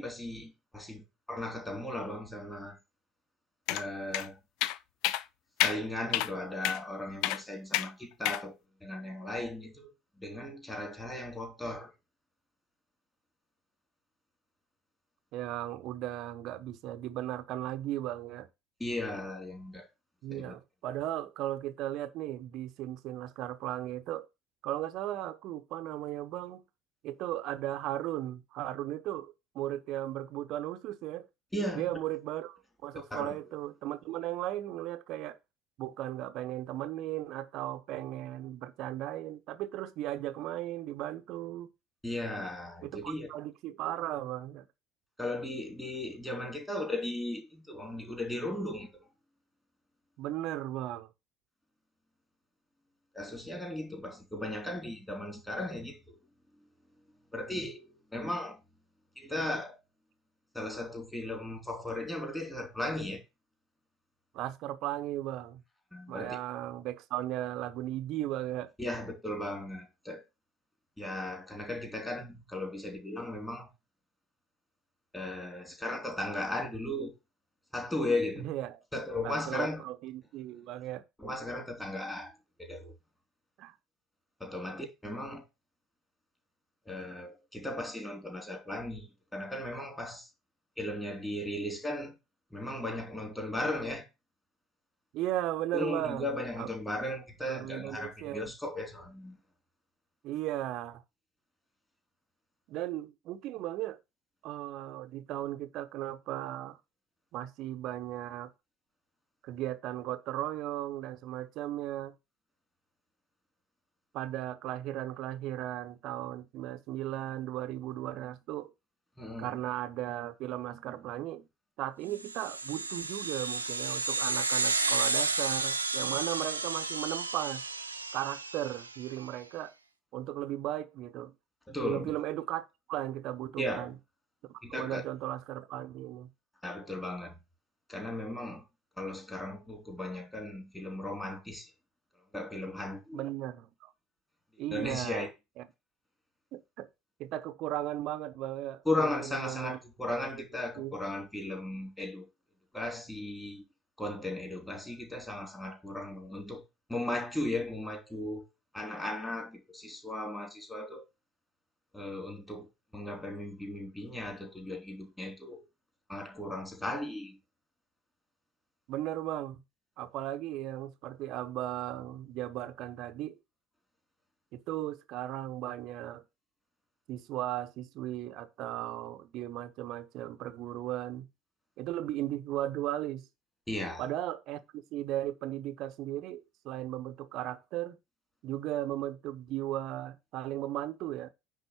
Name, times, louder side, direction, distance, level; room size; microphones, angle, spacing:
voice 1, 0.0-2.8 3.7-4.4 5.6-8.5 8.8-9.9 10.2-11.9 18.8-19.9 20.3-20.5 31.5-31.9 33.1-33.3 42.0-43.3 45.2-49.1 53.1-56.2 57.3-58.6 59.2-59.8 60.5-63.2 65.9-66.4 68.8-70.2 71.0-73.7 75.1-77.1 77.7-78.5 78.9-79.8 81.2-82.3 82.6-82.9 84.4-85.4 86.9-90.3 90.8-92.2 92.5-94.0 95.7-99.4 119.2-119.5 131.7-132.1 133.6-133.9 134.6-135.0 136.6-137.4 137.9-138.6 139.0-141.7 142.3-143.2 144.7-145.3 148.9-152.3 152.7-153.6 154.0-156.6 156.9-158.5 158.7-161.0 161.9-165.6 166.1-167.4 183.7-184.1, left 1 dB, 10° left, 4.0 m, -36 dB
sound 1, 3.7-3.8 4.1-4.3 4.6-4.8 5.0-5.2 5.6-5.8 6.1-6.3 6.6-6.8 7.2-7.4 7.7-7.9 8.3-8.4, left 14 dB, 60° left, 0.5 m, -29 dB
voice 2, 15.3-18.5 20.2-24.3 24.6-26.6 27.0-31.3 31.7-35.4 35.8-41.7 42.8-44.6 50.2-51.1 64.3-65.6 66.1-68.7 78.4-78.8 79.2-81.0 83.6-83.7 95.1-96.3 96.6-96.7 97.0-97.2 97.5-98.4 100.2-101.0 102.7-104.0 104.4-106.8 107.3-108.5 109.4-112.1 114.1-118.7 119.4-121.4 121.8-127.6 128.1-129.7 130.1-131.3 131.8-133.9 134.5-136.3 143.1-143.9 144.6-145.3 145.6-145.7 146.5-146.9 147.2-149.8 150.8-150.9 168.9-169.6 170.0-173.4 174.5-176.2 177.1-181.3 181.8-183.3 184.0-188.0 188.4-191.3, right 13 dB, 55° right, 0.9 m, -36 dB
sound 2, 122.2-129.0, right 3 dB, 90° right, 0.8 m, -32 dB
9.8 x 3.8 x 7.0 m
figure-of-eight pair, 60°, 0 cm